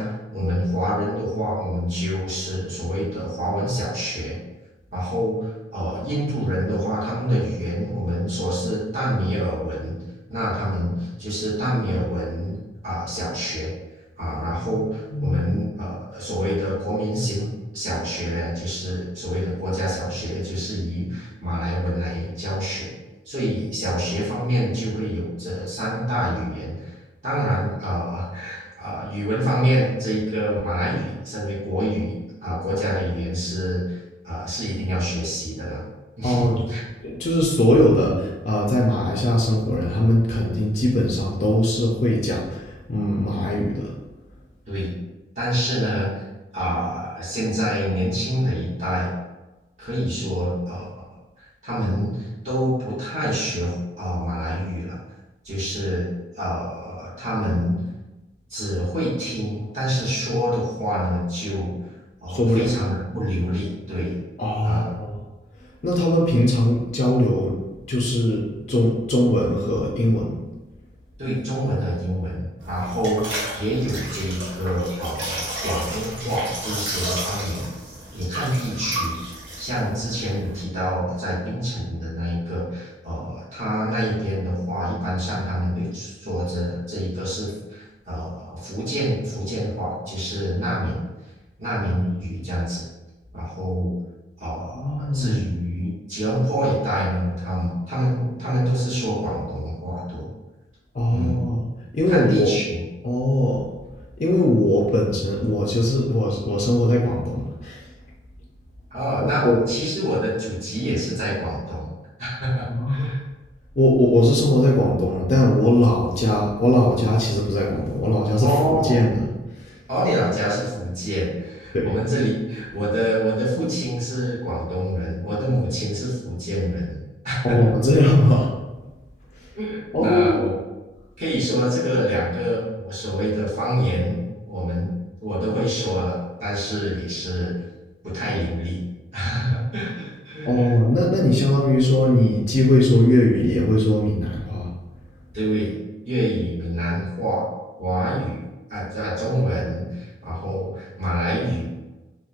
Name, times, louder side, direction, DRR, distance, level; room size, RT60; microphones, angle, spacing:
voice 1, 0.0-4.4 4.9-10.0 10.3-13.7 14.2-22.9 23.2-26.9 27.2-32.1 32.4-35.8 36.2-36.8 44.7-44.9 45.4-46.2 46.5-49.1 49.8-51.1 51.4-55.0 55.4-56.1 56.3-57.8 58.5-61.7 62.2-64.2 64.6-65.0 71.2-77.7 78.1-79.2 79.6-91.0 91.6-92.9 93.3-94.0 94.4-100.3 101.1-101.4 102.1-102.8 108.9-111.9 112.2-113.2 118.4-119.2 119.9-127.6 129.5-130.5 131.2-134.9 135.2-137.5 138.0-138.8 139.1-140.7 145.3-145.7 146.0-147.5 147.8-148.4 148.7-151.7, equal, 40° right, -10 dB, 0.8 m, -26 dB
voice 2, 14.8-15.4 36.2-36.5 37.0-43.9 62.3-62.7 64.4-65.1 65.8-67.6 67.9-70.4 94.7-95.4 100.9-101.6 101.9-102.5 103.0-103.7 104.2-107.8 109.4-109.6 112.7-113.1 113.8-119.3 119.7-119.8 121.7-121.9 127.4-128.5 129.9-130.4 140.5-144.7, left 1 dB, 40° left, -2 dB, 0.3 m, -20 dB
sound 1, 72.6-80.6, right 1 dB, 90° right, 1.0 m, -32 dB
2.9 x 2.0 x 2.3 m, 1.1 s
head